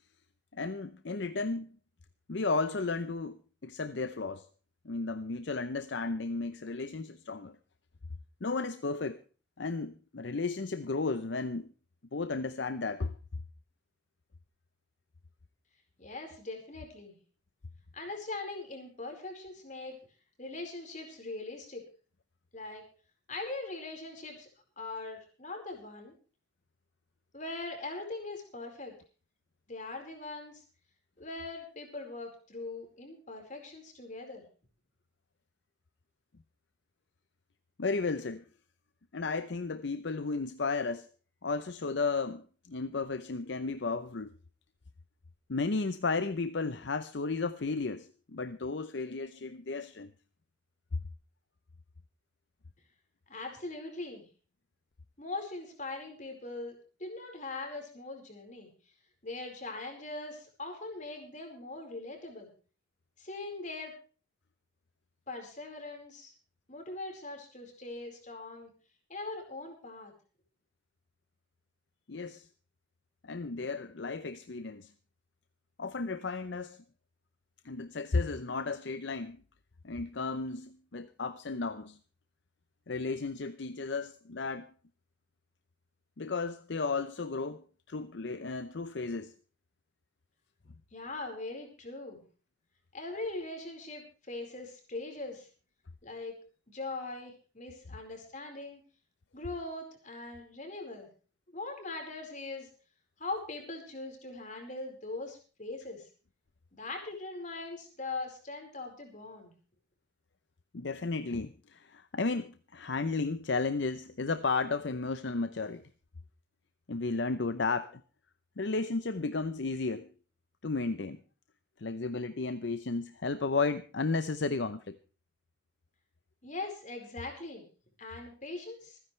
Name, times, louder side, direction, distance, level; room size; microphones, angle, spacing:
voice 1, 0.5-1.7 2.3-4.5 4.8-7.6 8.4-9.2 9.6-11.7 12.1-13.2 37.8-38.4 39.1-41.1 41.4-44.3 45.5-50.1 72.1-72.5 73.2-74.9 75.8-76.8 77.6-79.4 79.8-82.0 82.9-84.7 86.2-89.3 110.7-115.8 116.9-118.0 118.6-120.1 120.6-121.2 121.8-125.0, left 3 dB, 65° left, 0.7 m, -33 dB
voice 2, 16.0-17.1 17.9-19.9 20.4-21.8 22.5-22.8 23.3-24.5 24.8-26.1 27.3-28.9 29.7-30.6 31.2-34.4 53.3-54.2 55.2-58.7 59.2-62.5 63.2-64.0 65.3-66.3 66.7-68.7 69.1-70.1 90.9-92.2 92.9-95.5 96.0-96.4 96.7-98.8 99.3-101.1 101.5-102.7 103.2-106.1 106.7-109.5 126.4-127.6 128.0-129.0, left 2 dB, 40° left, 4.6 m, -41 dB
26.0 x 10.0 x 3.3 m
head